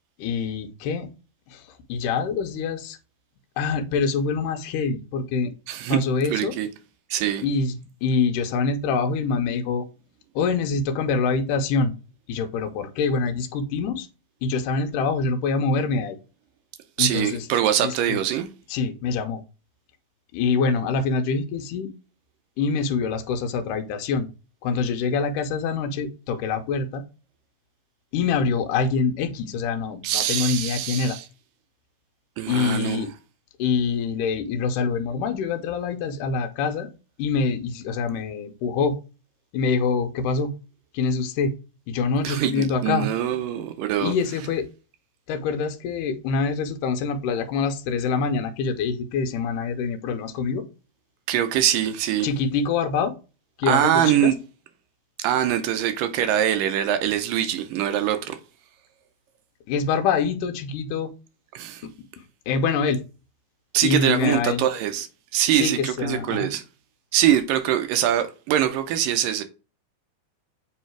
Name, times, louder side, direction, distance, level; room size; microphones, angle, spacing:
voice 1, 0.2-1.1 1.5-1.6 1.9-3.0 3.6-5.5 5.9-6.5 7.4-9.9 10.4-11.9 12.3-14.1 14.4-16.2 17.0-17.4 17.8-18.2 18.7-19.4 20.3-21.9 22.6-24.3 24.6-27.0 28.1-31.2 32.5-33.1 33.6-36.9 37.2-39.0 39.5-40.6 40.9-41.5 41.9-43.1 44.0-44.7 45.3-50.6 52.2-53.1 53.6-54.3 59.7-61.1 61.8-61.9 62.5-63.0 63.8-64.6 65.5-66.5, left 5 dB, 80° left, 2.3 m, -25 dB
voice 2, 5.7-6.0 6.3-6.7 7.1-7.5 17.0-18.5 30.0-31.3 32.4-33.1 42.2-44.1 51.3-52.3 53.6-54.4 55.2-58.4 61.5-61.9 63.7-65.1 65.3-66.6 67.1-69.4, right 11 dB, 80° right, 2.3 m, -23 dB
7.1 x 3.3 x 4.5 m
omnidirectional pair, 3.9 m